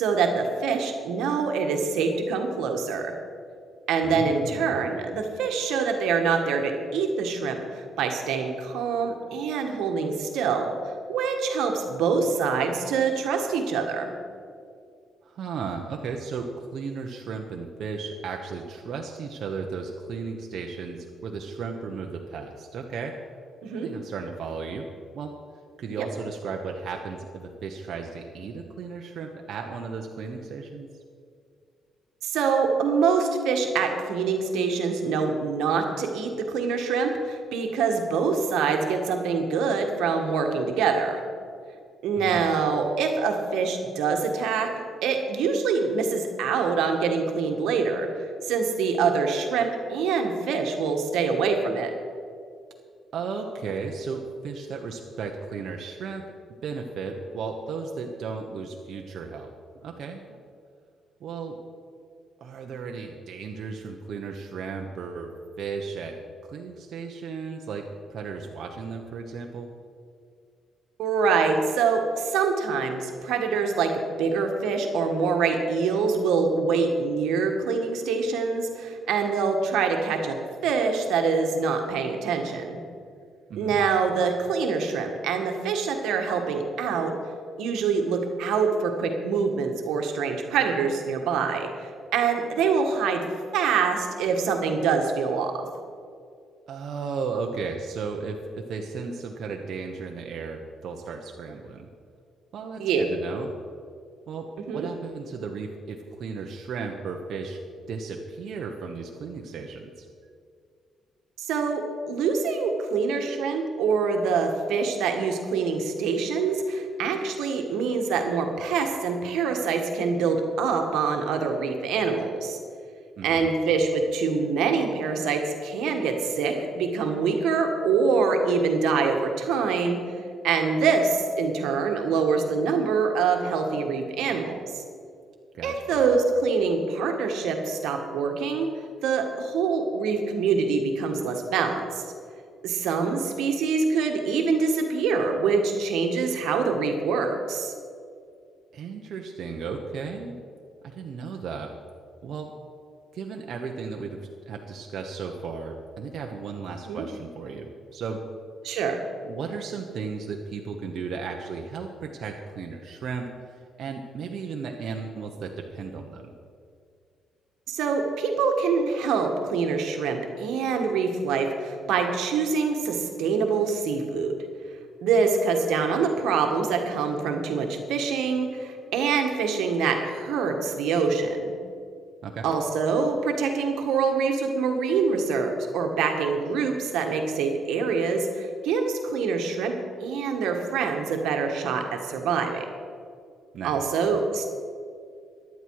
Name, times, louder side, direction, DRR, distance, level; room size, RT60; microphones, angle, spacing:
voice 1, 0.0-3.1 3.9-10.7 11.1-14.1 23.6-23.9 26.0-26.1 32.2-41.2 42.0-44.7 45.0-51.9 71.0-73.9 74.2-80.3 80.6-82.8 83.6-87.1 87.6-93.2 93.5-95.5 102.8-103.0 104.7-104.9 111.4-122.6 123.2-130.0 130.4-134.8 135.6-138.7 139.0-142.0 142.6-147.7 156.9-157.0 158.6-159.0 167.7-174.3 175.0-181.5 182.4-189.7 190.0-192.6 193.6-194.5, right 5 dB, 85° right, 4 dB, 1.5 m, -25 dB
voice 2, 4.0-4.9 15.2-23.1 23.8-24.9 25.1-25.3 25.8-30.9 42.2-42.4 53.1-56.2 56.6-59.5 59.8-60.4 61.2-61.6 62.4-65.3 65.6-66.2 66.5-67.8 68.1-69.7 83.5-83.8 96.7-101.9 102.5-103.5 104.3-104.5 104.7-107.6 107.9-110.1 123.2-123.4 135.5-136.0 148.7-150.4 150.8-151.7 152.2-152.5 153.1-158.2 159.2-166.3 182.2-182.5 193.5-193.9, right 5 dB, 65° right, 1 dB, 1.1 m, -35 dB
14.5 x 11.0 x 4.8 m, 2.3 s
cardioid pair, 90°, 0 cm